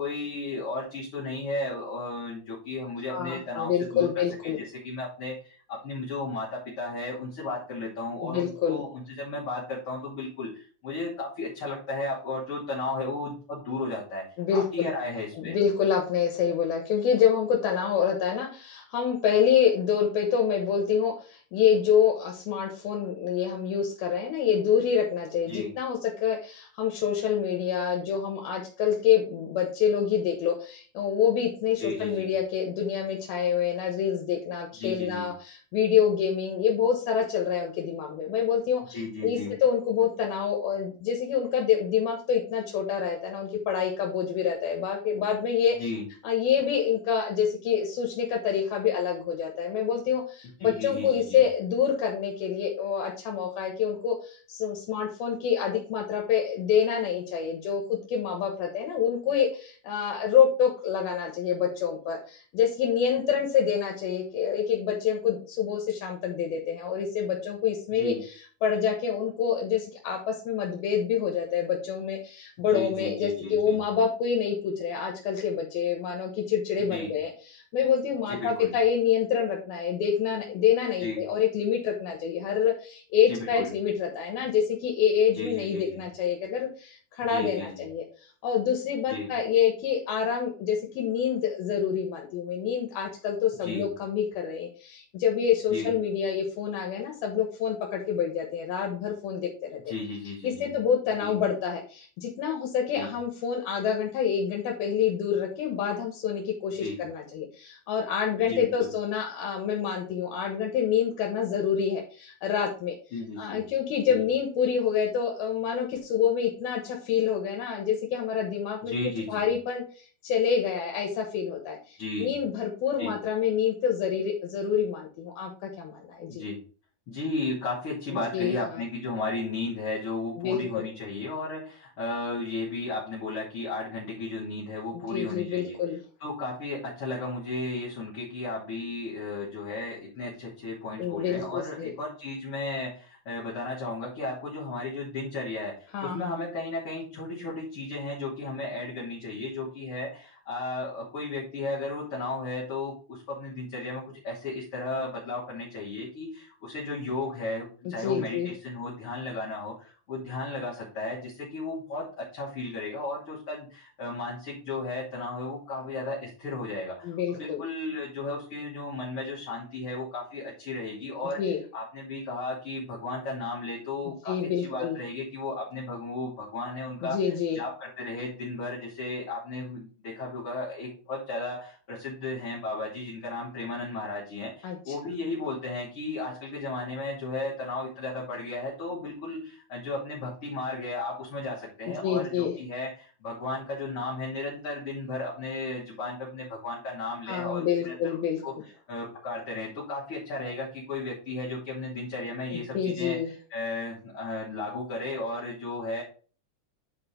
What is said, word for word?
कोई और चीज़ तो नहीं है अ, जो कि हम मुझे अपने हाँ, तनाव से बिल्कुल, दूर कर सके। बिल्कुल। जैसे कि मैं अपने अपने म जो माता-पिता हैं, उनसे बात कर लेता हूँ और उनको बिल्कुल। उनसे जब मैं बात करता हूँ, तो बिल्कुल, मुझे काफ़ी अच्छा लगता है अप और जो तनाव है, वो बहुत दूर हो जाता है। आपकी बिल्कुल। क्या राय है इस पे? बिल्कुल, आपने सही बोला क्योंकि जब हमको तनाव हो रहता है ना, हम पहली दौर पे तो मैं बोलती हूँ, ये जो अ, स्मार्टफ़ोन ये हम यूज़ कर रहे हैं ना, ये दूर ही रखना चाहिए। जी। जितना हो सके हम सोशल मीडिया जो हम आजकल के बच्चे लोग ही देख लो, वो भी इतने जी, सोशल जी, जी। मीडिया के दुनिया में छाए हुए हैं ना, रील्स देखना, जी, जी, खेलना, जी। वीडियो गेमिंग, ये बहुत सारा चल रहा है उनके दिमाग में। मैं बोलती हूँ, जी, जी, जी। इससे तो उनको बहुत तनाव अ, जैसे कि उनका दि दिमाग तो इतना छोटा रहता है ना, उनकी पढ़ाई का बोझ भी रहता है। बाकी बाद में ये जी। अ, ये भी इनका जैसे कि सोचने का तरीका भी अलग हो जाता है। मैं बोलती हूँ, जी, जी, बच्चों जी, को जी, जी। इससे दूर करने के लिए वो अच्छा मौका है कि उनको स स्मार्टफ़ोन की अधिक मात्रा पे देना नहीं चाहिए। जो खुद के माँ-बाप रहते हैं ना, उनको ही अ, रोक-टोक लगाना चाहिए बच्चों पर। जैसे कि नियंत्रण से देना चाहिए कि एक-एक बच्चे हमको सुबह से शाम तक दे देते हैं और इससे बच्चों को इसमें ही जी। पड़ जाके उनको जैसे कि आपस में मतभेद भी हो जाता है बच्चों में, जी, बड़ों जी, में। जी, जैसे जी, कि वो जी। माँ-बाप को ही नहीं पूछ रहे हैं, आजकल के बच्चे मानो कि चिड़चिड़े बन जी। गए हैं। मैं बोलती हूँ जी, बिल्कुल। माता-पिता ये नियंत्रण रखना है, देखना नहीं देना नहीं जी। चाहिए और एक लिमिट रखना चाहिए। हर जी, ऐज का एक बिल्कुल। लिमिट रहता है ना, जैसे कि ये ऐज जी, में जी, नहीं जी, जी। देखना चाहिए, कहकर खड़ा जी, जी, देना जी। चाहिए। और दूसरी बात जी। का ये है कि आराम जैसे कि नींद ज़रूरी मानती हूँ मैं, नींद आजकल तो सब जी। लोग कम ही कर रहे हैं। जब ये सोशल जी। मीडिया, ये फ़ोन आ गया ना, सब लोग फ़ोन पकड़ के बैठ जाते हैं, रात भर फ़ोन देखते रहते हैं। जी, जी, जी, जी, इससे जी। तो बहुत तनाव जी। बढ़ता है। जितना हो सके जी। हम फ़ोन आधा घंटा, एक घंटा पहले ही दूर रख के बाद हम सोने की कोशिश जी। करना चाहिए और आठ जी, घंटे तो बिल्कुल। सोना अ, मैं मानती हूँ, आठ घंटे नींद करना ज़रूरी है, रात में। जी, जी, अ, जी। क्योंकि जब जी। नींद पूरी हो गए तो अ, मानो कि सुबह में इतना अच्छा फ़ील हो गया ना, जैसे कि हमारा दिमाग में जी, कुछ जी, जी। भारीपन चले गया है, ऐसा फ़ील होता है। जी। नींद भरपूर जी। मात्रा में नींद तो ज़रीरी ज़रूरी मानती हूँ। आपका क्या मानना है? जी। जी। जी, काफ़ी अच्छी बात जी, कही हाँ। आपने कि जो हमारी नींद है, जो वो पूरी बिल्कुल। होनी चाहिए और अ, ये भी आपने बोला कि आठ घंटे की जो नींद है, वो पूरी जी, जी, होनी चाहिए। बिल्कुल। तो काफ़ी अच्छा लगा मुझे ये सुन के कि आप भी अ, जो है इतने अच्छे-अच्छे पॉइंट्स बोल रहे हैं बिल्कुल और सही। एक और चीज़ मैं अ, बताना चाहूँगा कि आपको जो हमारी जो दिनचर्या है, हाँ, उसमें हाँ। हमें कहीं न कहीं छोटी-छोटी चीज़ें हैं, जो कि हमें ऐड करनी चाहिए, जो कि है अ, कोई व्यक्ति है, अगर वो तनाव है, तो उसको अपनी दिनचर्या में कुछ ऐसे इस तरह बदलाव करने चाहिए कि उसे जो योग है, चाहे वो जी, जी। मेडिटेशन हो, ध्यान लगाना हो, वो ध्यान लगा सकता है, जिससे कि वो बहुत अच्छा फ़ील करेगा और जो उसका अ, मानसिक जो है तनाव है, वो काफ़ी ज़्यादा स्थिर हो जाएगा और बिल्कुल। बिल्कुल जो है उसके जो मन में जो शांति है, वो काफ़ी अच्छी रहेगी और जी। आपने भी कहा कि भगवान का नाम ले, तो जी, काफ़ी अच्छी बात बिल्कुल। रहेगी कि वो अपने भग वो भगवान है, उनका जी, जी। जाप करते रहे दिन भर। जैसे आपने देखा भी होगा, एक बहुत ज़्यादा प्रसिद्ध हैं बाबा जी, जिनका नाम प्रेमानंद महाराज जी हैं। वो भी अच्छा। यही बोलते हैं कि आजकल के ज़माने में जो है तनाव इतना ज़्यादा बढ़ गया है, तो बिल्कुल अ, जो अपने भक्ति मार्ग है, आप उसमें जा सकते हैं जी, और जो जी। कि है भगवान का जो नाम है, निरंतर दिन भर अपने ज़ुबान पे अपने भगवान का नाम लें हाँ, और निरंतर बिल्कुल, उसको बिल्कुल। अ, पुकारते रहें। तो काफ़ी अच्छा रहेगा कि कोई व्यक्ति है, जो कि अपने दिनचर्या में ये सब जी, चीज़ें जी। अ अ, लागू करे और जो है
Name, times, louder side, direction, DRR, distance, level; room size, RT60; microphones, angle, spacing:
voice 1, 0.0-4.1 4.4-14.2 14.5-15.6 25.5-25.7 31.8-32.3 34.8-35.3 38.9-39.5 45.8-46.0 50.6-51.4 67.9-68.2 72.7-73.8 76.9-77.1 78.3-78.8 81.0-81.2 83.3-83.7 85.3-86.0 87.3-87.8 89.1-89.3 93.6-93.9 95.7-95.9 99.9-100.7 101.2-101.4 102.9-103.1 106.7-107.0 108.4-108.9 113.1-113.6 114.1-114.2 118.8-119.4 122.0-122.3 123.0-123.1 126.3-126.6 127.1-135.8 136.2-171.4 171.7-177.2 177.5-198.2 198.4-198.5 198.9-203.2 203.5-206.0, left 3 dB, 40° left, -7 dB, 3.2 m, -34 dB
voice 2, 3.1-4.6 8.2-8.8 14.4-14.9 15.4-45.8 46.2-68.1 68.6-99.8 100.4-113.0 113.4-118.9 119.3-126.4 128.3-128.8 130.4-130.8 135.1-136.0 141.0-141.9 145.9-146.5 157.8-158.5 167.0-167.6 171.4-171.6 174.3-175.0 177.0-177.6 184.6-184.9 191.9-192.5 197.3-198.4 202.5-203.3, left 8 dB, 90° left, 1 dB, 3.2 m, -27 dB
9.6 x 5.2 x 3.3 m, 0.38 s
omnidirectional pair, 4.2 m